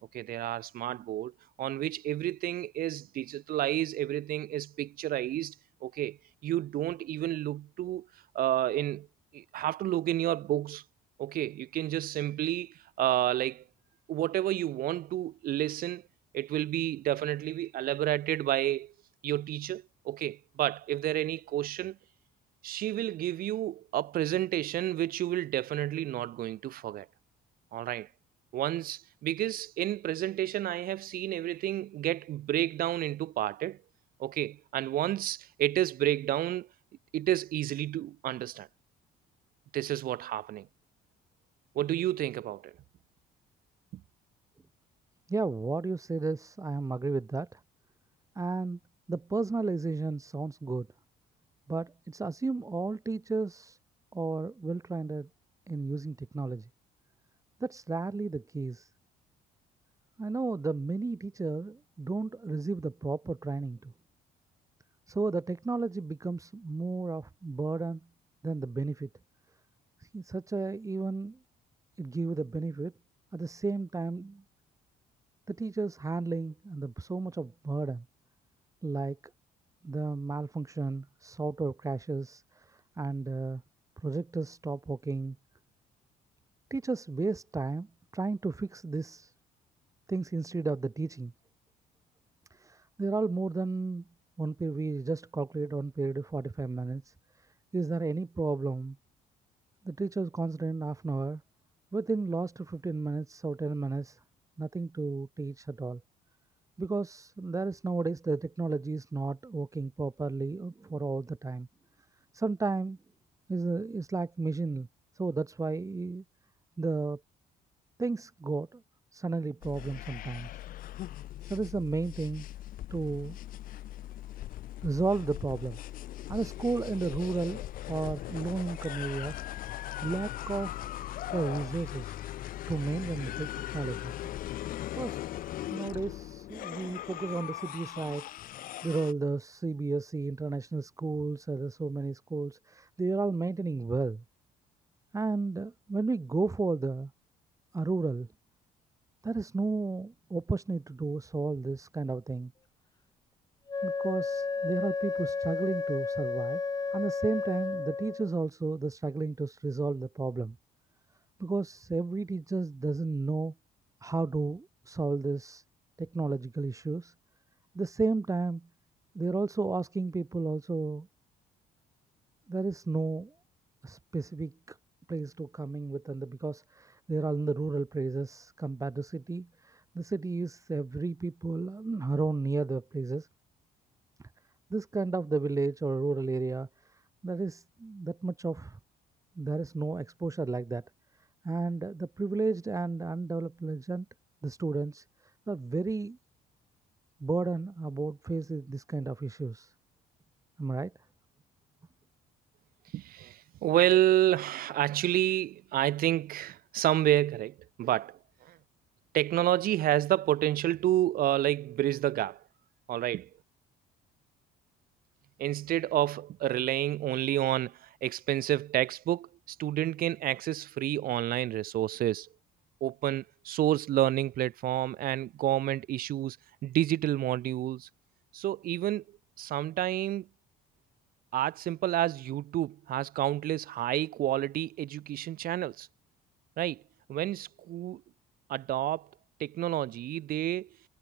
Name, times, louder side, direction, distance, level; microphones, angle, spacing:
voice 1, 0.1-1.3 1.6-5.5 5.8-6.2 6.4-8.1 8.3-9.1 9.3-10.8 11.2-13.6 14.1-16.0 16.3-18.9 19.2-22.0 22.6-27.1 27.7-28.1 28.5-33.8 34.2-36.7 37.1-38.7 39.7-40.7 41.7-42.7 43.9-44.0 202.9-208.6 209.1-212.4 212.9-213.3 215.4-222.3 222.8-226.4 226.6-227.9 228.3-229.0 229.4-230.3 231.3-235.9 236.6-236.8 237.1-238.0 238.5-239.1 239.4-240.7, right 13 dB, 60° right, 0.8 m, -30 dB
voice 2, 45.3-47.6 48.3-48.8 49.1-50.9 51.7-53.8 54.1-55.3 55.7-56.7 57.6-58.9 60.2-63.9 65.1-68.0 68.4-69.1 70.0-71.4 72.0-72.9 73.3-74.4 75.5-78.0 78.8-79.2 79.8-83.6 84.0-85.4 86.7-87.9 88.1-89.3 90.1-91.3 92.5-94.0 94.4-97.1 97.7-99.0 99.8-101.4 101.9-104.2 104.6-106.0 106.8-111.7 112.3-113.0 113.5-114.9 115.1-116.2 116.8-117.2 118.0-118.8 119.1-120.6 121.4-122.4 122.9-123.4 124.8-125.8 126.3-129.4 130.0-130.9 131.3-132.2 132.7-134.1 135.0-138.5 138.8-144.2 145.1-147.1 147.7-148.3 149.2-152.5 153.8-156.6 156.9-160.6 161.4-163.5 164.0-165.6 166.0-167.1 167.7-168.7 169.1-171.1 172.5-173.3 173.8-174.8 175.1-183.3 184.7-186.7 187.2-188.8 189.3-190.8 191.4-194.0 194.4-195.0 195.5-196.2 197.2-199.7 200.6-200.9, right 3 dB, 20° right, 1.8 m, -33 dB
sound 1, 119.6-139.1, left 13 dB, 55° left, 0.6 m, -39 dB
Wind instrument woodwind instrument, 153.7-158.3, left 4 dB, 25° left, 1.0 m, -32 dB
cardioid pair, 110°, 17 cm